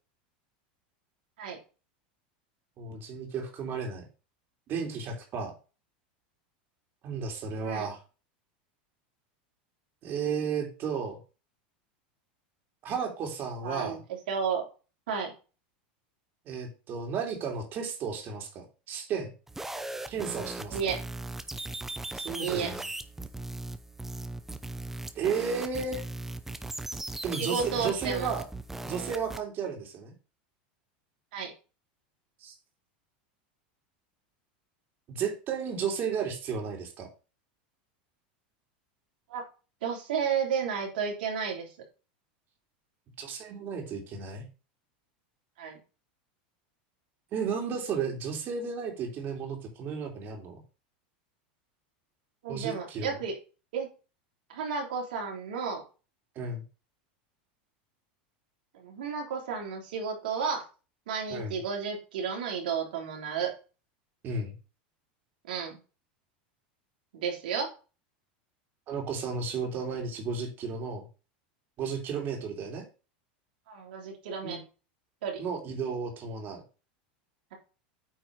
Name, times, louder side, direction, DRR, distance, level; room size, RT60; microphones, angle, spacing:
voice 1, 2.8-4.0 4.7-5.5 7.0-8.0 10.0-11.2 12.8-14.0 16.4-19.3 20.1-20.8 22.1-22.9 25.1-26.0 27.2-28.4 28.8-30.1 32.4-32.5 35.1-37.1 43.2-44.4 47.3-50.6 52.5-53.1 56.3-56.6 61.3-61.6 64.2-64.5 68.9-71.1 71.8-72.8 74.4-74.6 75.4-76.6, right 5 dB, 40° right, 2 dB, 3.3 m, -33 dB
voice 2, 7.6-7.9 13.6-14.0 14.3-14.6 15.1-15.3 20.7-21.0 22.4-22.7 27.4-28.3 31.3-31.5 39.3-39.4 39.8-41.7 45.6-45.8 52.4-53.3 53.7-53.9 54.5-55.8 58.7-60.6 61.1-63.5 65.5-65.8 67.1-67.7 73.7-74.6 75.2-75.4, right 6 dB, 80° right, 1 dB, 3.4 m, -32 dB
sound 1, 19.5-29.4, right 2 dB, 5° right, 0.7 m, -38 dB
9.1 x 4.4 x 4.8 m, 0.33 s
supercardioid pair, 120°, 5 cm